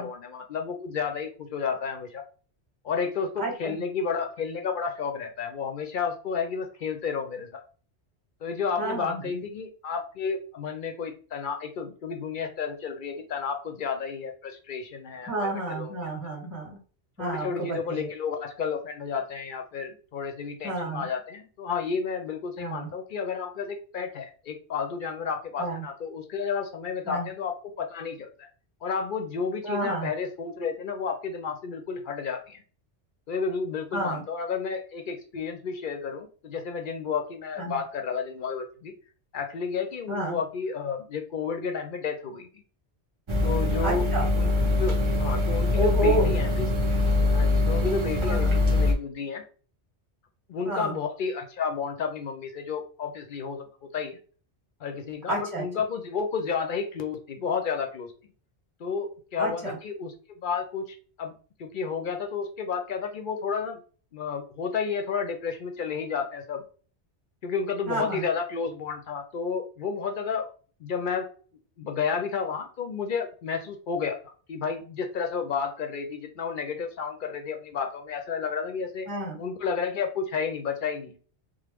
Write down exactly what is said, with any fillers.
Bond है, मतलब वो कुछ ज्यादा ही खुश हो जाता है हमेशा। और एक तो उसको अच्छा खेलने की बड़ा खेलने का बड़ा शौक रहता है, वो हमेशा उसको है कि बस खेलते रहो मेरे साथ। तो ये जो आपने हाँ हाँ बात हाँ कही थी कि आपके मन में कोई तनाव, एक तो क्योंकि दुनिया इस तरह से चल रही है कि तनाव कुछ ज्यादा ही है, फ्रस्ट्रेशन है, हाँ हाँ अनएम्प्लॉयमेंट है लोगों हाँ के हाँ अंदर, हाँ छोटी हाँ छोटी आपको चीजों को पता ही लेके है। लोग आजकल ऑफेंड हो जाते हैं या फिर थोड़े से भी टेंशन में आ हाँ जाते हैं। तो हाँ, ये मैं बिल्कुल सही हाँ मानता हूँ कि अगर आपके पास एक पेट है, एक पालतू जानवर आपके पास है ना, हाँ तो उसके साथ जब आप समय बिताते हैं हाँ तो आपको पता नहीं चलता है, और आप वो जो भी हाँ चीजें आप हाँ पहले सोच रहे थे ना, वो आपके दिमाग से बिल्कुल हट जाती हैं। तो ये बिल्कुल बिल्कुल मानता हाँ हूँ। और अगर मैं एक एक्सपीरियंस भी शेयर करूँ, तो जैसे मैं जिन बुआ की मैं हाँ बात कर रहा था, जिन बुआ के बच्चों की, एक्चुअली क्या है कि उन बुआ हाँ की अ, ये कोविड के टाइम पे डेथ हो गई थी। तो जो अच्छा उनकी जो हाँ, तो उनकी जो ओहो बेटी है बेसिकली, हाँ जी, तो उनकी जो बेटी है हाँ बेसिकली, जो मेरी बुद्धि है, उनका हाँ बहुत ही अच्छा बॉन्ड था अपनी मम्मी से, जो ऑब्वियसली हो सक होता ही है हर किसी का, बट अच्छा उनका अच्छा कुछ वो कुछ ज़्यादा ही क्लोज़ थी, बहुत ज़्यादा क्लोज़ थी। तो क्या हुआ था अच्छा कि उसके बाद कुछ, अब क्योंकि हो गया था, तो उसके बाद क्या था कि वो थोड़ा ना, अ, होता ही है, थोड़ा डिप्रेशन में चले ही जाते हैं सब, क्योंकि उनका तो हाँ बहुत ही हाँ ज़्यादा क्लोज़ बॉन्ड था। तो वो बहुत ज़्यादा, जब मैं ब गया भी था वहाँ, तो मुझे महसूस हो गया था कि भाई जिस तरह से वो बात कर रही थी, जितना वो नेगेटिव साउंड कर रही थी अपनी बातों में, ऐसा लग रहा था कि ऐसे हाँ उनको लग रहा है कि अब कुछ है ही नहीं, बचा ही नहीं है।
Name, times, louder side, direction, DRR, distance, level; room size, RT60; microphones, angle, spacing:
voice 1, 0.0-2.2 2.8-7.6 8.4-15.9 16.2-16.3 17.2-28.5 28.8-32.6 33.3-38.9 39.3-42.6 43.4-44.0 44.3-44.5 44.8-47.0 47.3-49.4 50.5-53.7 53.9-54.2 54.8-58.1 58.8-60.9 61.2-61.3 61.6-63.8 64.1-66.6 67.4-70.5 70.8-71.3 71.8-79.1 79.4-81.2, left 6 dB, 55° left, 5 dB, 0.6 m, -31 dB
voice 2, 3.4-3.8 8.8-9.4 15.2-16.8 17.2-18.1 20.6-21.1 22.6-22.9 25.6-25.8 27.0-27.3 29.6-30.1 33.9-34.2 37.6-37.8 40.1-40.4 43.8-44.3 45.7-46.3 48.2-48.6 50.6-50.9 55.3-55.6 59.4-59.8 67.9-68.2 79.1-79.4, right 2 dB, 20° right, -4 dB, 1.5 m, -30 dB
sound 1, 43.3-48.9, left 2 dB, 40° right, 0.5 m, -23 dB
3.4 x 2.0 x 2.9 m, 0.40 s
omnidirectional pair, 1.2 m